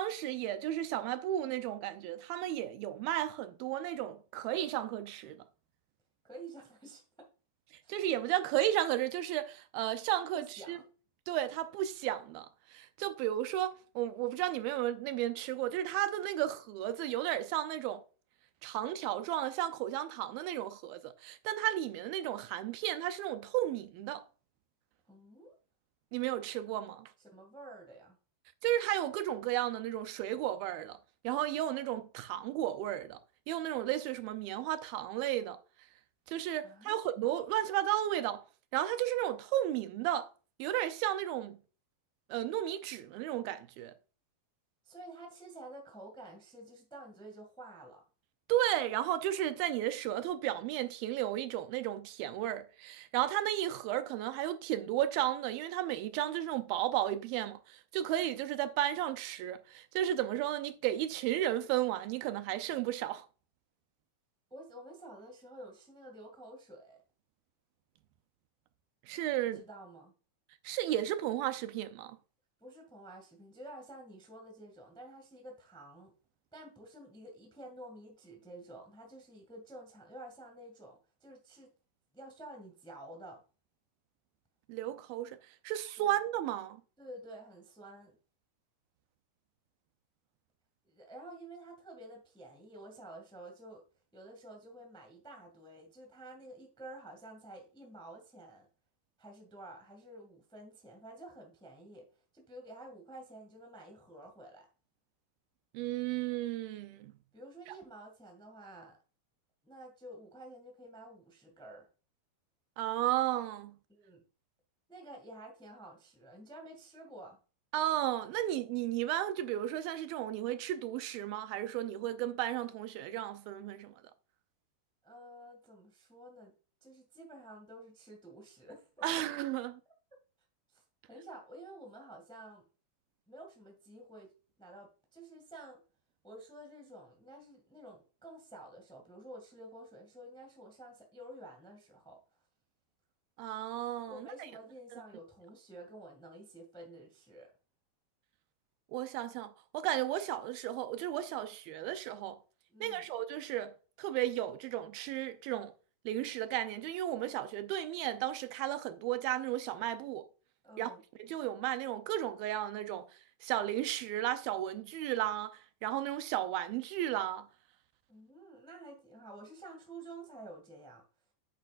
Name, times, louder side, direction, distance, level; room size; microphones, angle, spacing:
voice 1, 0.0-5.4 7.9-10.8 11.3-12.5 12.7-18.0 18.6-24.2 26.1-27.1 28.6-31.0 31.2-33.2 33.5-35.6 36.3-38.4 38.7-40.3 40.6-41.6 42.3-43.9 48.5-63.3 69.1-69.6 70.6-72.2 84.7-85.4 85.6-86.8 105.7-107.1 107.7-107.8 112.8-113.7 117.7-123.9 129.0-129.8 143.4-144.3 144.9-145.0 148.9-152.4 152.8-155.7 156.1-160.3 160.8-160.9 161.2-163.1 163.4-167.5, right 13 dB, 85° right, 2.5 m, -34 dB
voice 2, 6.2-7.3 7.8-7.9 10.3-10.8 25.0-25.5 27.2-28.2 36.6-37.0 44.8-48.0 64.5-67.0 69.5-70.1 72.6-76.1 76.5-81.7 82.1-83.4 86.0-86.2 87.0-88.2 90.8-93.8 94.1-98.7 99.2-102.0 102.3-104.7 107.3-109.0 109.6-111.9 113.9-114.2 114.9-117.4 125.0-126.5 126.8-129.1 130.7-132.6 133.3-134.3 134.6-135.8 136.2-142.2 144.1-147.5 152.7-153.1 160.6-161.0 168.1-171.0, right 1 dB, 5° left, 0.9 m, -50 dB
8.8 x 8.1 x 2.5 m
omnidirectional pair, 4.2 m